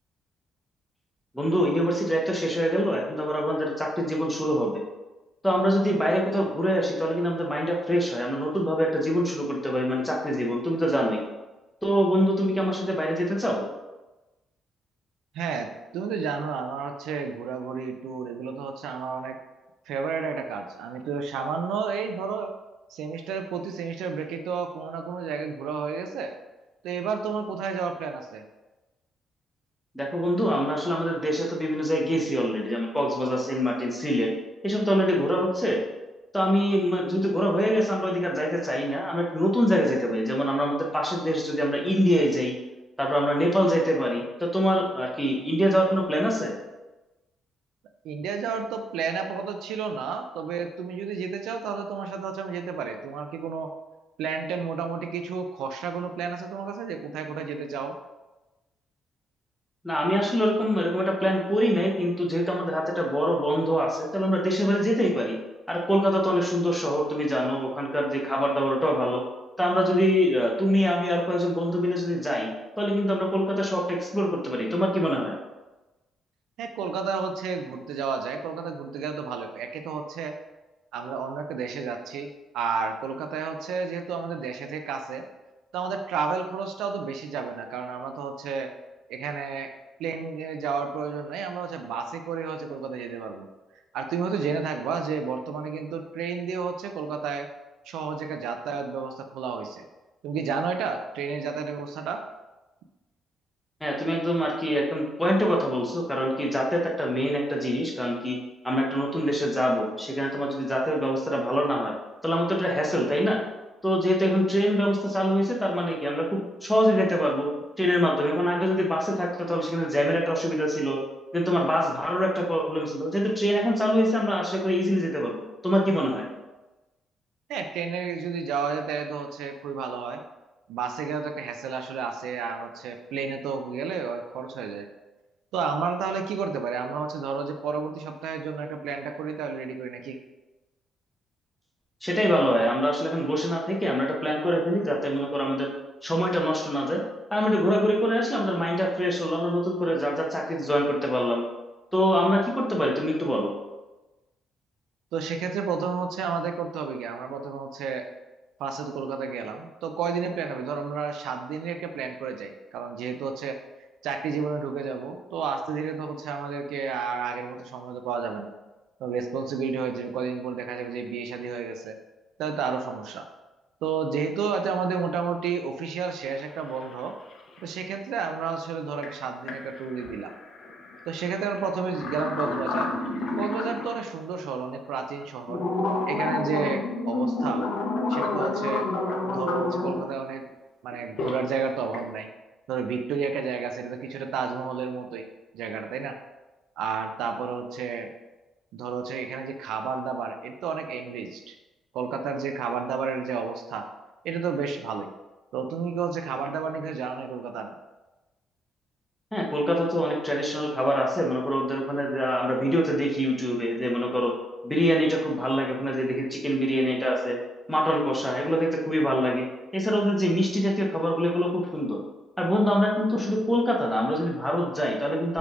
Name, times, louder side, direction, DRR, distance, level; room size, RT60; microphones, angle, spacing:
voice 1, 1.3-4.8 5.4-11.2 11.8-13.6 29.9-34.3 34.6-35.8 36.3-42.6 43.0-46.5 59.8-65.4 65.7-69.2 69.6-72.5 72.8-75.3 103.8-108.4 108.6-111.9 112.2-113.4 113.8-117.5 117.8-121.0 121.3-126.3 142.0-145.7 146.0-147.0 147.3-151.4 151.9-153.5 209.3-214.3 214.6-217.4 217.7-219.5 219.7-222.0 222.4-225.4, equal, 5° left, -2 dB, 1.0 m, -25 dB
voice 2, 15.3-19.4 19.9-22.5 22.9-26.3 26.8-28.4 48.0-53.7 54.2-57.9 76.6-80.3 80.9-82.3 82.5-85.2 85.7-88.7 89.1-89.7 90.0-93.5 93.9-97.5 97.9-99.8 100.2-102.2 127.5-130.2 130.7-134.9 135.5-140.2 155.1-158.0 158.6-163.6 164.0-168.5 169.0-171.9 172.4-173.3 173.8-177.1 177.6-180.3 181.1-182.9 183.4-185.7 186.1-187.7 188.1-188.9 189.3-190.4 190.8-192.3 192.7-195.2 195.5-196.2 196.8-198.1 198.7-201.6 201.9-203.9 204.2-205.1 205.5-207.7, right 5 dB, 85° right, 6 dB, 0.3 m, -31 dB
sound 1, 176.3-176.4 176.6-177.4 179.0-179.1 179.4-183.9 184.5-184.6 185.2-190.1 190.9-191.4 191.8-192.1, left 2 dB, 65° left, 0.6 m, -30 dB
4.9 x 3.3 x 2.4 m, 1.1 s
cardioid pair, 90°, 0 cm